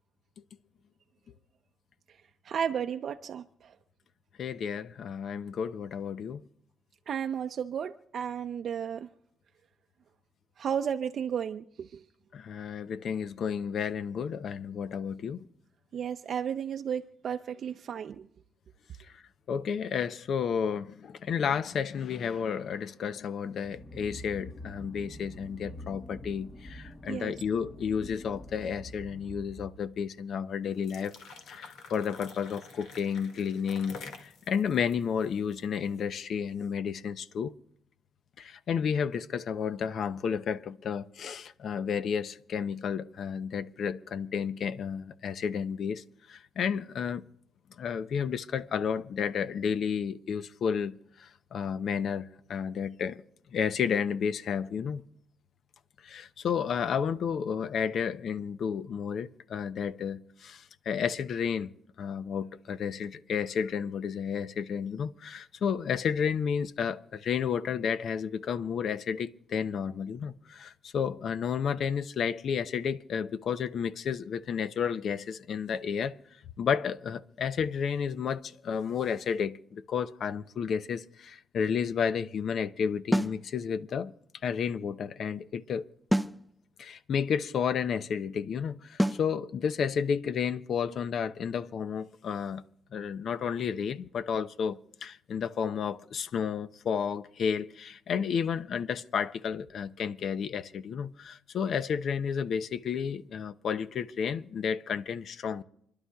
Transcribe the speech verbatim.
Hi, buddy, what's up? Hey there, uh, I'm good. What about you? I am also good, and uh, how's everything going? Uh, everything is going well and good. And what about you? Yes, everything is going perfectly fine. Okay, uh, so in last session we have uh, discussed about the acid um, bases and their property and the Yes, u- uses of the acid and uses of the base in our daily life for the purpose of cooking, cleaning, and many more used in the industry and medicines too. And we have discussed about the harmful effect of the uh, various chemical uh, that pre- contain ca- uh, acid and base. And uh, uh, we have discussed a lot that uh, daily useful uh, manner uh, that uh, acid and base have, you know. So uh, I want to uh, add uh, into more it uh, that uh, acid rain uh, about uh, acid acid rain. What is a acid rain? You know, so acid rain means uh, rainwater that has become more acidic than normal. You know, so uh, normal rain is slightly acidic uh, because it mixes with natural gases in the air. But uh, acid rain is much uh, more acidic because harmful gases released by the human activity mixes with the uh, rainwater and it uh, make it sour and acidic, you know. So this acidic rain falls on the earth in the form of uh, uh, not only rain but also in the form of snow, fog, hail, and even a dust particle uh, can carry acid, you know. So acid rain is a basically uh, polluted rain that contains strong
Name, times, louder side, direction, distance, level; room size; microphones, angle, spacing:
voice 1, 2.4-3.8 7.1-9.1 10.6-12.0 15.9-18.3 27.1-27.3, right 8 dB, 60° right, 0.5 m, -33 dB
voice 2, 4.4-6.4 12.3-15.5 19.1-19.2 19.5-31.2 31.5-37.5 38.4-47.3 47.8-53.2 53.5-55.0 56.0-61.7 62.0-76.1 76.6-84.1 84.4-85.9 86.8-92.6 92.9-105.6, left 7 dB, 60° left, 0.6 m, -32 dB
sound 1, 23.6-30.1, left 1 dB, 25° left, 1.2 m, -46 dB
sound 2, 30.7-36.0, left 4 dB, 80° left, 1.9 m, -48 dB
sound 3, 83.1-83.4 86.1-86.4 89.0-89.3, equal, 5° left, 0.5 m, -26 dB
28.5 x 11.5 x 2.3 m
cardioid pair, 90°, 0 cm